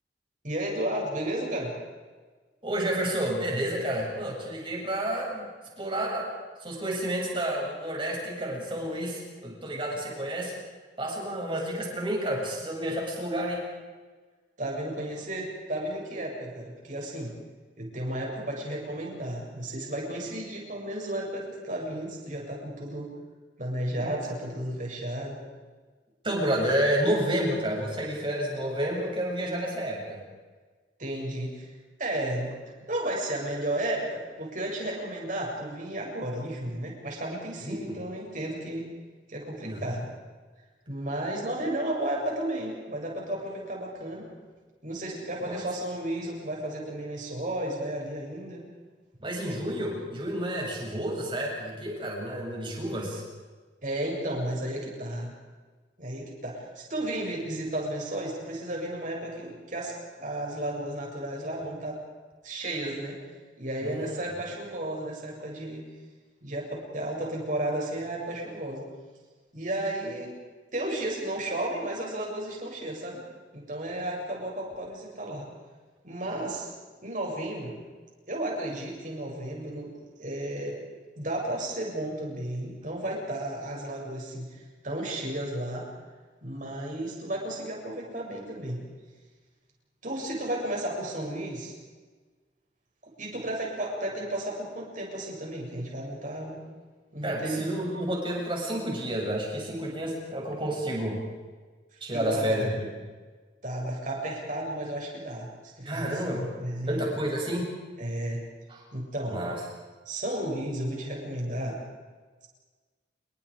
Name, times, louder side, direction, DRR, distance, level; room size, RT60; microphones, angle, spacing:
voice 1, 0.4-1.8 14.6-17.3 17.8-23.1 23.6-25.4 31.0-31.7 32.0-32.5 32.9-38.9 39.3-40.1 40.9-44.3 44.8-48.6 53.8-55.3 56.0-62.0 62.4-63.2 63.6-65.8 66.4-68.9 69.5-70.4 70.7-73.2 73.5-75.5 76.0-76.7 77.0-77.8 78.3-79.9 80.2-80.8 81.2-85.9 86.4-88.8 90.0-91.8 93.2-96.6 97.1-97.8 101.9-102.8 103.6-105.5 105.8-107.0 108.0-108.4 108.9-109.4 110.1-111.8, right 1 dB, 45° right, -1 dB, 7.6 m, -33 dB
voice 2, 2.6-5.4 5.8-6.3 6.6-10.5 11.0-13.7 24.0-24.1 26.2-30.2 37.6-38.0 39.6-39.8 45.5-45.6 49.2-53.2 63.8-64.2 97.2-101.2 102.0-102.7 105.8-106.5 106.9-107.7 108.7-108.8 109.3-109.6, right 1 dB, 30° right, -1 dB, 7.5 m, -30 dB
29.0 x 24.0 x 5.1 m, 1.4 s
head